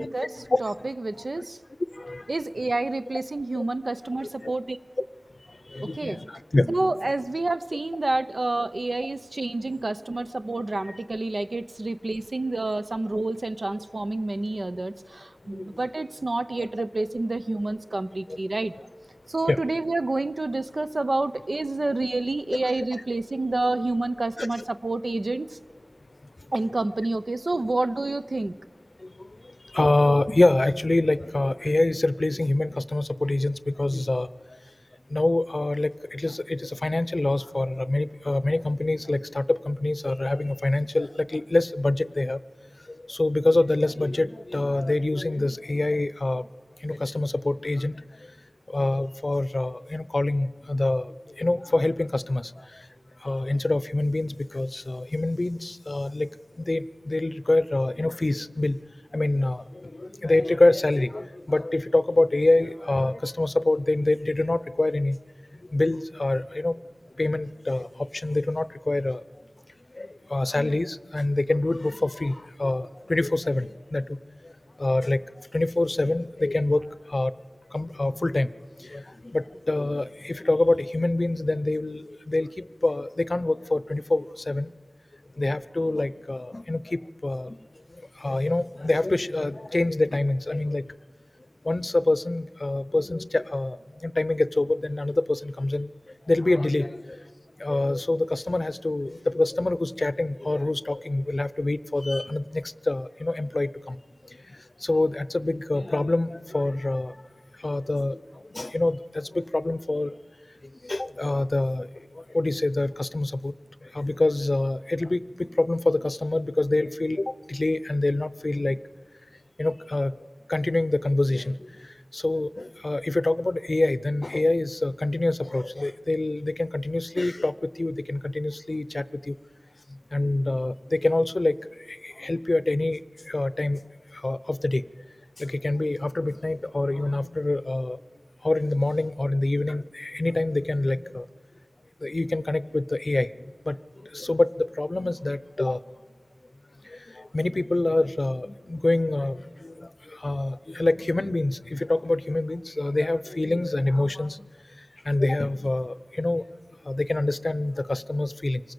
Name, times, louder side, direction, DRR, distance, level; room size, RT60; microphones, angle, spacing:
voice 1, 0.6-1.6 2.3-4.8 6.0-6.2 6.7-18.7 19.3-25.5 26.5-28.5, right 2 dB, 65° right, 11 dB, 0.8 m, -28 dB
voice 2, 4.2-4.5 5.7-6.9 10.9-11.0 15.5-15.7 18.3-18.4 19.5-19.6 22.7-22.8 24.4-24.5 29.0-29.1 29.7-34.3 35.1-42.4 43.1-46.5 46.8-48.0 48.7-52.5 53.2-56.3 56.6-58.8 59.1-65.2 65.7-66.8 67.2-69.2 69.9-74.2 74.8-75.2 75.5-76.8 77.1-77.3 77.7-78.5 78.8-84.7 85.4-87.6 88.2-90.8 91.6-93.8 94.0-95.9 96.3-97.2 97.6-104.0 104.8-107.1 107.6-108.2 108.5-110.1 110.8-111.9 112.2-113.5 113.9-118.8 119.6-120.1 120.5-121.6 122.1-129.3 130.1-131.6 131.9-133.0 133.3-133.8 134.2-134.8 135.4-138.0 138.4-141.2 142.0-143.3 143.7-143.8 144.1-145.8 147.2-154.5 155.1-156.4 156.9-158.6, left 2 dB, 55° left, 16 dB, 0.6 m, -25 dB
25.5 x 19.0 x 7.9 m, 1.5 s
wide cardioid pair, 60°, 0 cm